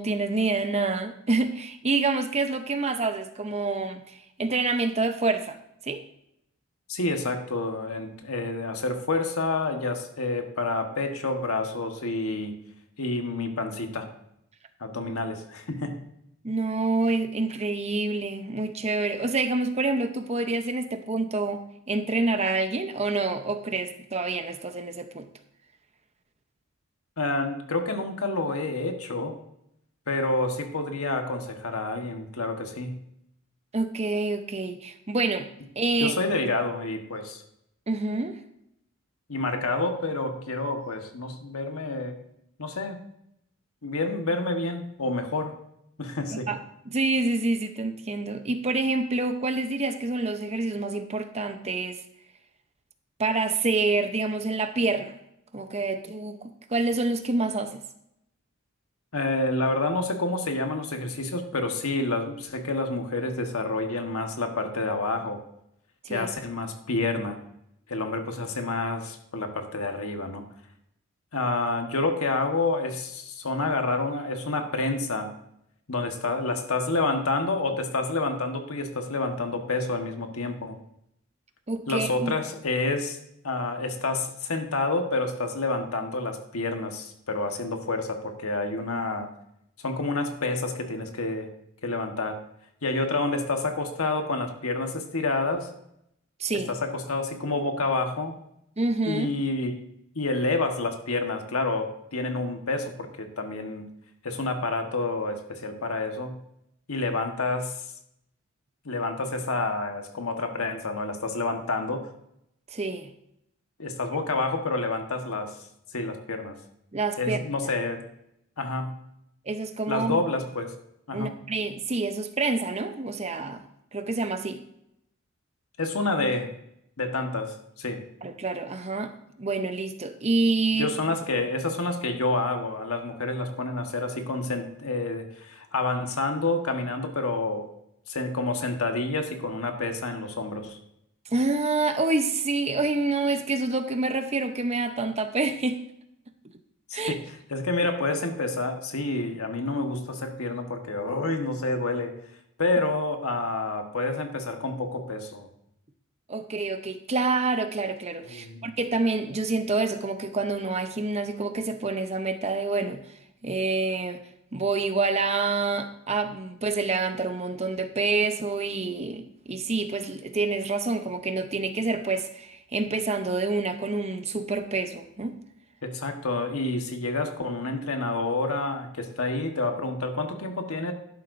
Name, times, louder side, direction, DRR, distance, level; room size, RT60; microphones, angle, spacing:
voice 1, 0.0-4.0 4.4-5.6 5.8-6.0 16.4-21.6 21.9-25.3 33.7-35.5 35.8-36.1 37.9-38.4 46.3-46.6 46.9-52.0 53.2-55.2 55.5-57.8 66.0-66.3 81.7-82.4 96.4-96.7 98.8-99.3 112.7-113.1 116.9-117.4 119.5-120.2 121.1-123.6 123.9-124.6 128.2-129.1 129.4-130.9 141.3-145.8 146.9-147.2 156.3-163.0 163.4-164.2 164.5-175.4, right 3 dB, 30° right, 8 dB, 0.8 m, -27 dB
voice 2, 6.9-12.5 13.0-14.1 14.8-15.9 27.2-29.4 30.1-32.9 36.0-37.4 39.3-42.2 42.6-43.0 43.8-45.5 46.0-46.5 59.1-65.4 66.1-67.4 67.9-70.4 71.3-75.3 75.9-80.8 81.9-83.2 83.4-89.3 89.8-91.5 91.8-92.4 92.8-95.7 96.5-98.3 99.1-99.7 100.1-103.9 104.2-106.3 106.9-107.7 108.8-112.1 113.8-115.5 115.9-116.6 117.2-118.0 118.6-118.9 119.9-120.7 121.1-121.4 125.8-126.5 127.0-128.0 130.8-137.7 138.1-140.8 146.9-152.2 152.6-155.5 158.3-158.6 175.8-180.9, left 2 dB, 90° left, 5 dB, 1.4 m, -28 dB
11.5 x 11.0 x 2.6 m, 0.77 s
head